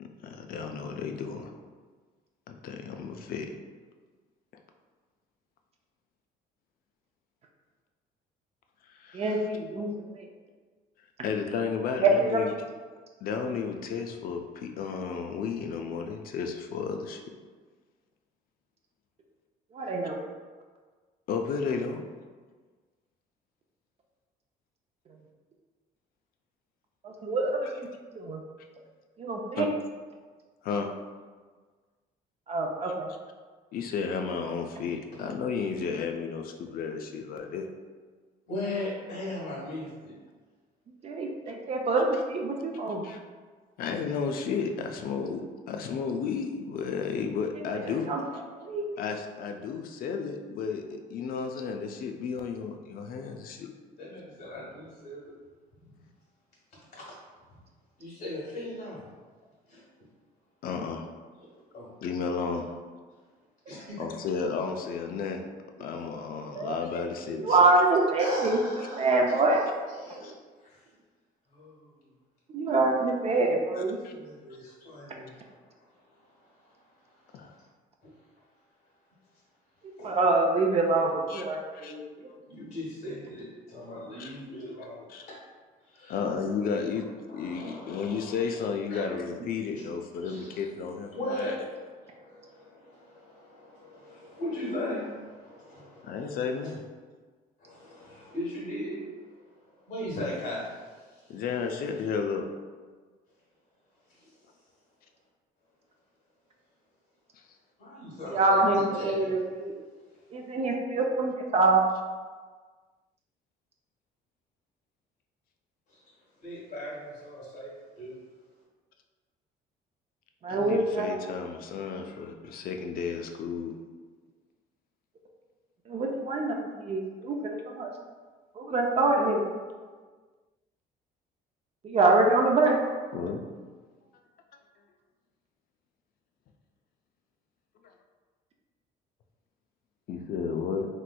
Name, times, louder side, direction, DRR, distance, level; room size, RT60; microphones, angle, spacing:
voice 1, 0.0-1.5 2.5-3.5 8.9-9.4 11.2-12.5 13.2-17.2 21.3-22.0 29.5-29.7 30.6-30.9 32.8-32.9 33.7-37.7 43.0-43.2 43.8-48.1 49.0-53.7 60.6-61.1 62.0-62.6 64.0-65.4 65.8-67.6 70.2-70.3 73.8-74.1 77.3-77.5 81.3-81.4 81.7-81.9 84.2-84.4 85.1-85.3 86.1-87.0 87.3-91.6 96.0-96.8 101.3-102.5 120.5-123.7 133.1-133.4 140.1-140.9, left 5 dB, 60° left, 4 dB, 0.4 m, -33 dB
voice 2, 9.1-10.2 12.0-12.4 19.7-20.2 27.0-27.6 28.2-28.4 29.2-29.7 32.5-33.1 41.0-43.0 48.1-48.2 48.6-48.9 66.6-66.8 67.4-68.6 69.0-69.6 72.5-74.0 80.0-82.0 108.3-109.7 110.3-111.8 120.4-121.2 125.9-127.9 128.6-129.5 131.8-132.7, right 2 dB, 40° right, 1 dB, 0.4 m, -25 dB
voice 3, 38.5-40.1 54.0-55.3 55.8-55.9 56.7-57.2 58.0-59.0 59.7-59.8 61.4-61.9 63.7-64.0 68.2-70.3 70.6-70.8 71.5-72.1 73.8-77.6 78.0-78.1 80.0-80.3 82.5-85.4 85.8-86.6 87.3-88.4 88.9-89.1 89.8-89.9 90.1-90.7 91.1-96.7 97.6-101.4 104.1-104.4 107.8-109.7 110.0-110.2 115.9-116.0 116.4-118.2, left 1 dB, 75° left, -5 dB, 1.2 m, -39 dB
3.1 x 3.0 x 2.2 m, 1.5 s
cardioid pair, 110°, 17 cm